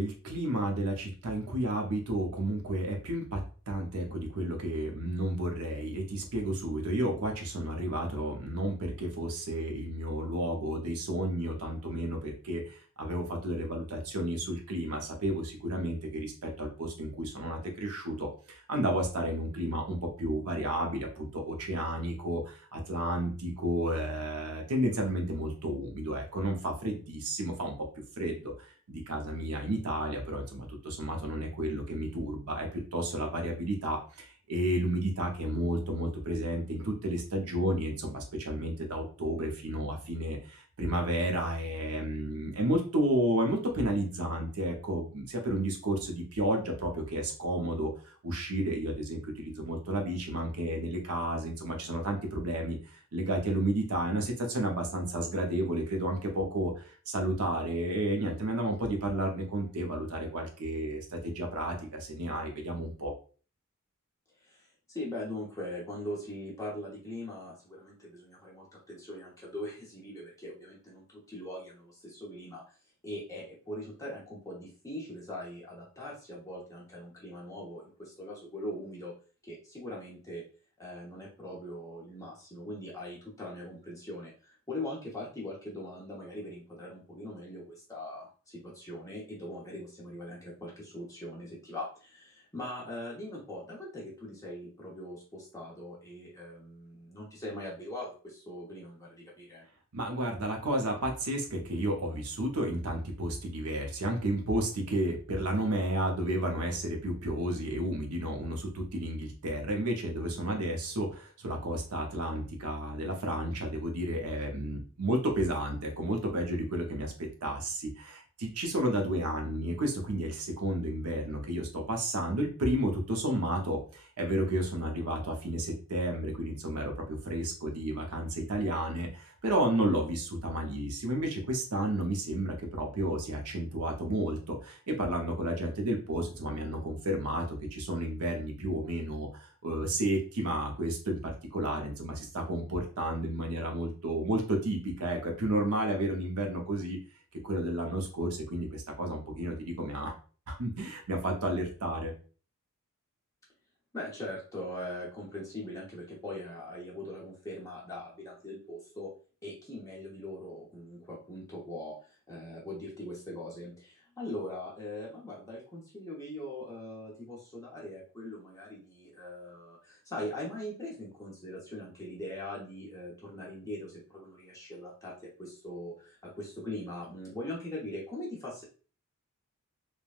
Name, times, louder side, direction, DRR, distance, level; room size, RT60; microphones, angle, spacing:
voice 1, 0.0-3.4 3.7-27.8 28.2-47.9 48.2-52.8 53.1-63.1 99.9-137.5 137.7-147.0 147.4-150.1 150.5-152.1, right 1 dB, 90° right, 3 dB, 0.7 m, -32 dB
voice 2, 64.4-72.6 73.0-79.1 79.4-80.4 80.8-99.7 153.9-159.1 159.4-162.0 162.3-175.1 175.4-178.6, left 1 dB, 15° left, -5 dB, 0.9 m, -41 dB
3.2 x 2.1 x 2.4 m, 0.38 s
head